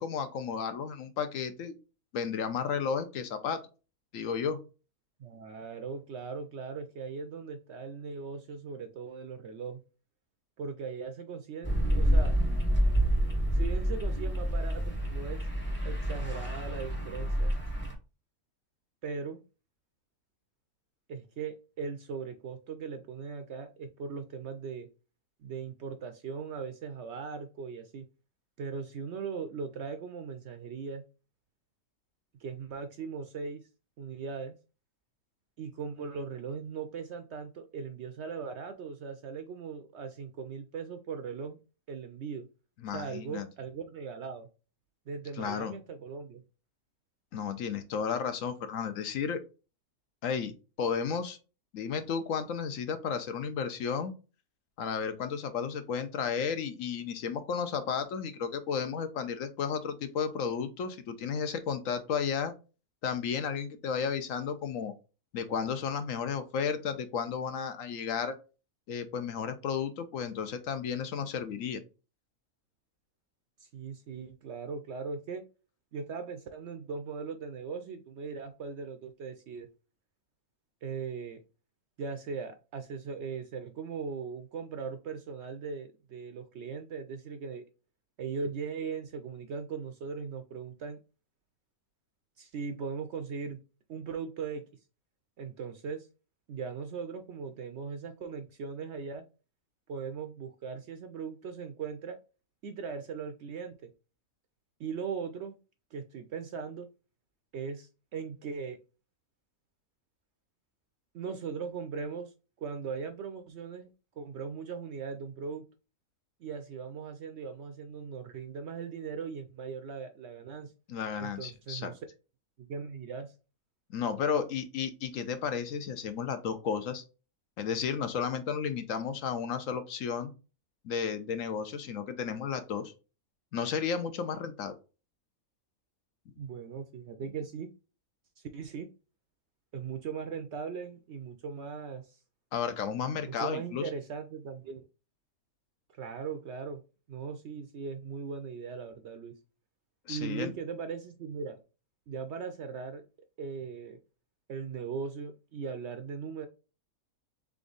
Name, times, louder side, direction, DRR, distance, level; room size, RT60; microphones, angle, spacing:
voice 1, 0.0-1.7 2.1-3.6 4.1-4.6 42.8-43.5 45.4-45.7 47.3-49.4 50.2-51.4 51.7-54.1 54.8-62.5 63.0-64.9 65.3-68.4 68.9-71.8 120.9-121.9 123.9-127.0 127.6-130.3 130.8-132.9 133.5-134.7 142.5-143.9 150.1-150.5, left 6 dB, 70° left, 9 dB, 1.0 m, -33 dB
voice 2, 5.2-9.8 10.6-12.4 13.5-15.4 15.8-17.5 19.0-19.4 21.1-24.9 25.4-28.1 28.6-31.0 32.4-33.6 34.0-34.5 35.6-41.6 41.9-42.5 42.9-44.5 45.1-46.4 73.6-75.4 75.9-79.7 80.8-81.4 82.0-87.6 88.2-91.0 92.4-93.6 93.9-94.6 95.4-96.1 96.5-99.2 99.9-102.2 102.6-103.9 104.8-105.6 105.9-106.9 107.5-108.8 111.1-112.3 112.6-113.9 114.2-115.6 116.4-120.7 121.2-122.0 122.6-123.3 136.4-137.7 138.4-138.9 139.7-142.2 143.3-144.9 145.9-146.8 147.1-149.3 150.1-151.6 152.1-153.0 153.4-154.0 154.5-156.5, right 5 dB, 65° right, 8 dB, 0.7 m, -39 dB
sound 1, 11.6-17.9, equal, 10° left, 0.8 m, -28 dB
3.6 x 3.6 x 3.8 m, 0.32 s
omnidirectional pair, 1.5 m